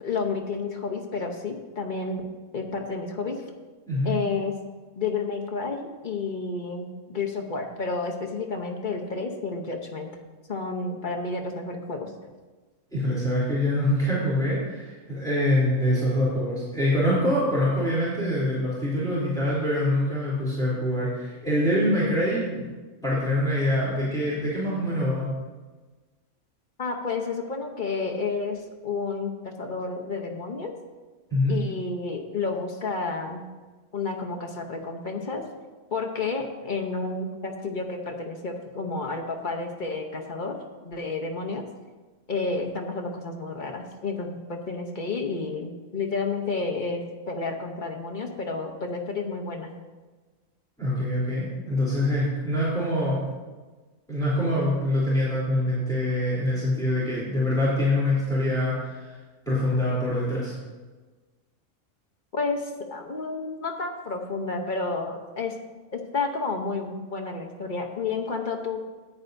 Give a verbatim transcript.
lo metí en mis hobbies, pero sí, también es parte de mis hobbies. Ujú. Es Devil May Cry y Gears of War, pero específicamente el tres y el Judgment. Son para mí de los mejores juegos. Híjole, sabes que yo nunca jugué eh, de esos dos juegos. Eh, conozco, conozco obviamente de los títulos y tal, pero nunca me puse a jugar. El Devil May Cry, para tener una idea, ¿de qué, de qué más o menos va? Ah, pues se supone que es un cazador de demonios Ujú. y lo busca una como recompensas porque en un castillo que perteneció como al papá de este cazador de demonios eh, están pasando cosas muy raras y entonces pues tienes que ir y literalmente es pelear contra demonios, pero pues la historia es muy buena. Ok, ok. Entonces, eh, no es como, no es como lo tenía normalmente en el sentido de que de verdad tiene una historia profunda por detrás. Pues mm, no tan profunda, pero es, está como muy buena la historia. Y en cuanto a tu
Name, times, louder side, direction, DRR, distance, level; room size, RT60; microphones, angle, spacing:
voice 1, 0.0-2.3 2.5-3.4 4.0-4.5 5.0-10.1 10.5-12.1 26.8-30.7 31.5-33.4 33.9-35.4 35.9-40.6 40.8-41.6 42.3-49.7 62.3-65.5 65.9-68.8, left 4 dB, 40° left, 3 dB, 1.0 m, -30 dB
voice 2, 12.9-22.7 23.0-25.3 31.3-31.5 50.8-53.2 54.1-59.2 59.4-60.5, left 1 dB, 5° left, -9 dB, 3.2 m, -25 dB
13.5 x 9.7 x 2.6 m, 1.3 s
omnidirectional pair, 1.4 m